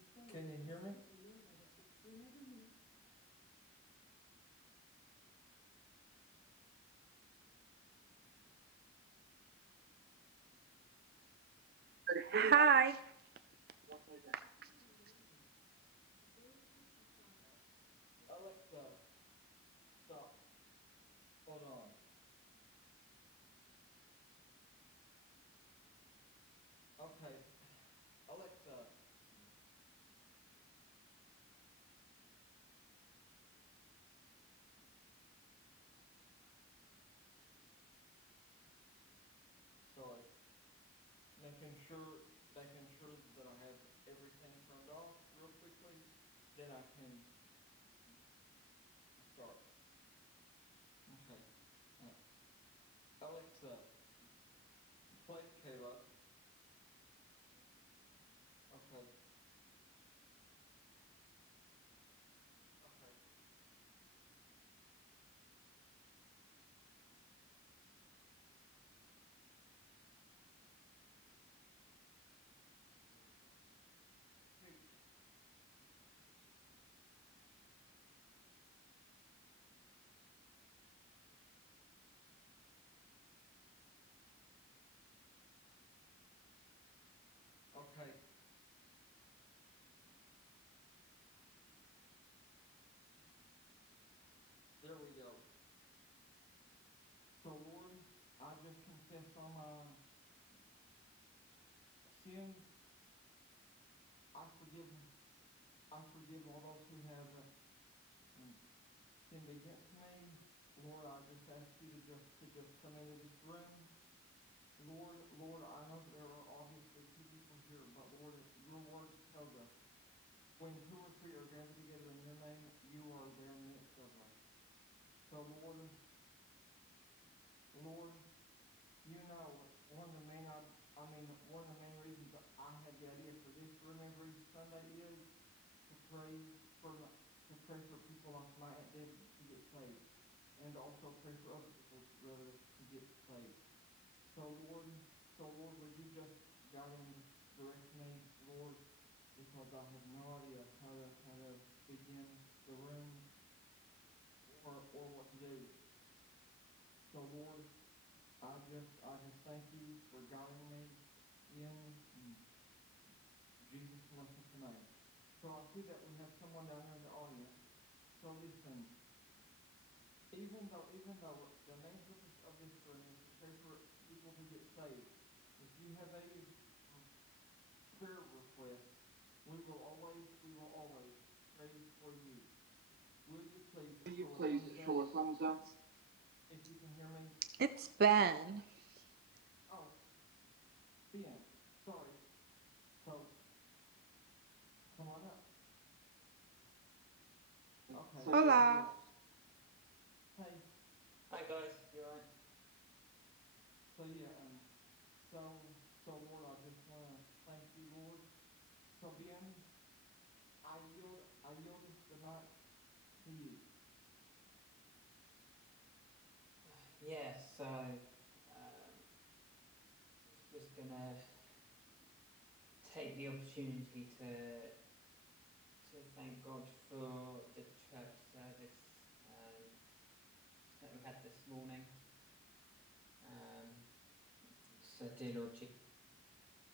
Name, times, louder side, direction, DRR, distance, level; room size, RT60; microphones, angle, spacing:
voice 1, 0.0-2.7 14.7-15.4 16.2-17.6 18.0-19.0 19.8-20.3 21.5-21.9 26.9-28.0 28.3-28.9 29.3-29.5 39.9-40.3 41.4-42.2 42.5-46.0 46.5-47.2 48.0-48.2 48.5-48.6 49.2-49.5 51.1-51.4 52.0-52.1 53.2-53.8 54.2-54.3 55.1-56.0 57.5-58.2 58.7-59.1 62.8-63.1 73.1-73.6 74.0-74.2 74.6-75.0 87.7-88.2 88.9-89.0 90.0-90.2 91.6-92.0 93.1-93.5 94.6-95.4 97.3-98.0 98.4-100.0 102.1-102.6 103.0-103.1 104.3-105.1 105.9-107.5 108.3-108.6 109.3-110.4 110.8-113.9 114.8-119.7 120.5-124.3 125.3-126.0 127.7-128.2 129.0-135.2 136.0-136.6 136.8-137.1 137.6-140.0 140.6-143.5 144.3-145.0 145.3-146.3 146.6-147.3 147.5-148.8 149.4-153.2 154.5-155.7 157.1-157.7 158.4-161.0 161.5-162.5 163.0-163.2 163.6-164.8 165.4-167.6 168.2-168.9 170.3-175.1 175.6-176.5 176.9-177.1 177.9-178.8 179.5-181.1 181.5-182.5 183.3-185.0 186.5-187.3 189.7-189.9 190.4-190.5 191.1-191.4 191.8-192.2 193.0-193.3 194.9-195.3 197.9-198.3 198.6-198.9 200.4-200.6 203.9-204.7 205.2-208.2 208.9-209.6 210.6-212.5 213.2-213.7, equal, 30° left, 0 dB, 2.3 m, -57 dB
voice 2, 12.1-13.0 13.9-14.4 184.1-184.6 184.9-185.6 187.6-188.6 198.3-198.8, right 5 dB, 50° right, 12 dB, 0.4 m, -31 dB
voice 3, 201.3-202.3 215.1-215.6 216.6-219.0 220.2-221.6 222.8-224.7 225.8-229.7 230.7-231.9 233.2-233.9 234.4-235.6, equal, 10° right, -4 dB, 3.0 m, -52 dB
14.5 x 7.0 x 3.1 m, 0.78 s
head